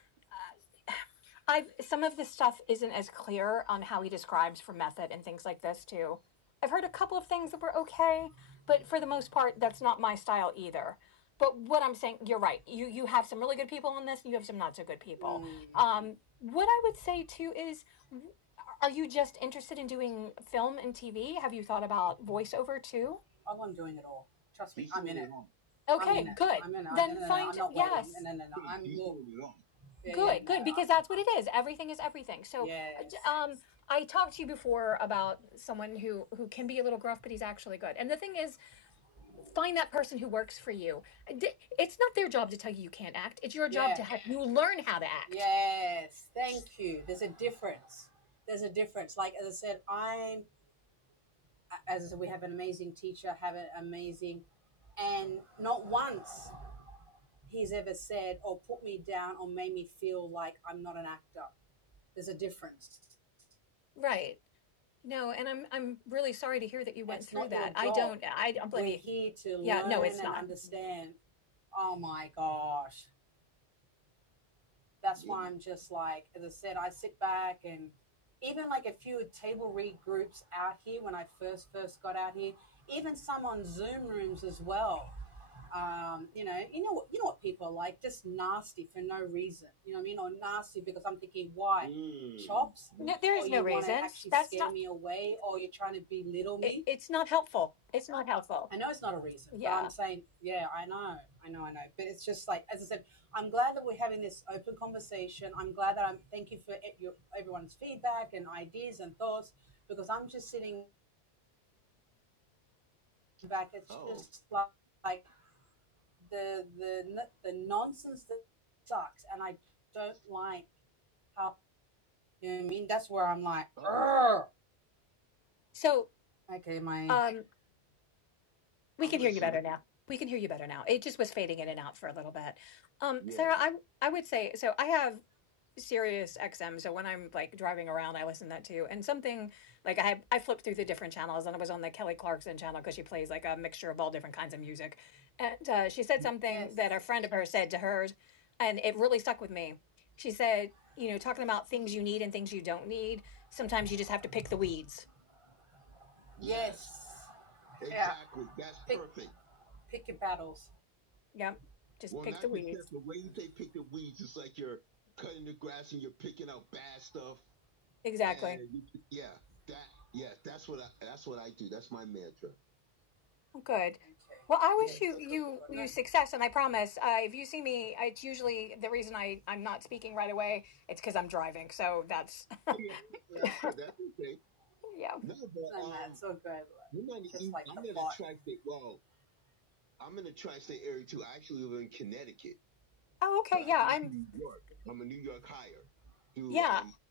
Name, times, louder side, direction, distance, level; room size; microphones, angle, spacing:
voice 1, 1.5-6.2 6.6-8.3 8.7-10.9 11.4-16.2 16.4-17.8 18.1-18.3 18.6-23.2 25.9-26.6 26.9-28.0 30.1-32.7 33.0-33.6 33.9-38.8 39.6-45.3 64.0-64.4 65.0-69.0 69.6-70.7 93.0-94.7 96.6-98.7 99.5-99.9 125.7-126.0 127.1-127.4 129.0-129.8 130.1-135.2 135.8-145.1 145.4-148.1 148.6-149.8 150.2-150.7 151.0-153.2 153.5-155.0 161.3-161.6 162.0-162.7 168.0-168.6 173.7-174.0 174.5-183.0 183.4-183.7 184.8-185.2 193.2-194.1 196.5-196.8, left 10 dB, 80° left, 0.9 m, -33 dB
voice 2, 15.2-15.8 23.5-24.2 24.5-25.3 26.0-29.1 30.0-30.8 32.6-33.1 39.2-39.6 43.7-44.0 45.3-46.1 46.3-48.1 48.5-50.4 51.7-54.4 55.0-57.0 57.5-61.5 62.2-62.8 67.1-68.1 68.7-71.1 71.7-73.1 75.0-77.9 78.4-91.9 92.4-92.9 93.3-94.0 94.5-96.8 98.7-103.0 103.3-109.5 109.9-110.9 113.4-114.2 114.5-114.7 115.0-115.3 116.3-118.4 118.9-119.5 119.9-120.6 121.4-121.5 122.4-124.5 126.5-127.2 146.5-146.7 154.4-154.5 155.4-156.7 157.1-158.1 158.9-159.0 159.9-160.7 174.3-174.4 175.6-175.9 183.3-183.5 185.7-186.9 187.5-187.6 188.0-188.1, right 2 dB, 30° right, 0.9 m, -37 dB
voice 3, 24.7-25.5 28.6-29.6 75.2-75.5 91.8-92.6 92.9-93.2 113.9-114.3 123.8-124.1 129.0-129.6 133.2-133.5 146.2-146.3 156.4-156.9 157.8-159.3 162.1-164.8 165.2-167.4 168.3-172.6 174.8-175.0 182.7-183.1 183.3-184.4 185.2-186.2 186.9-189.0 190.0-192.6 193.5-194.6 194.8-195.8 196.3-196.9, right 6 dB, 60° right, 0.6 m, -44 dB
6.7 x 2.4 x 2.8 m
omnidirectional pair, 1.1 m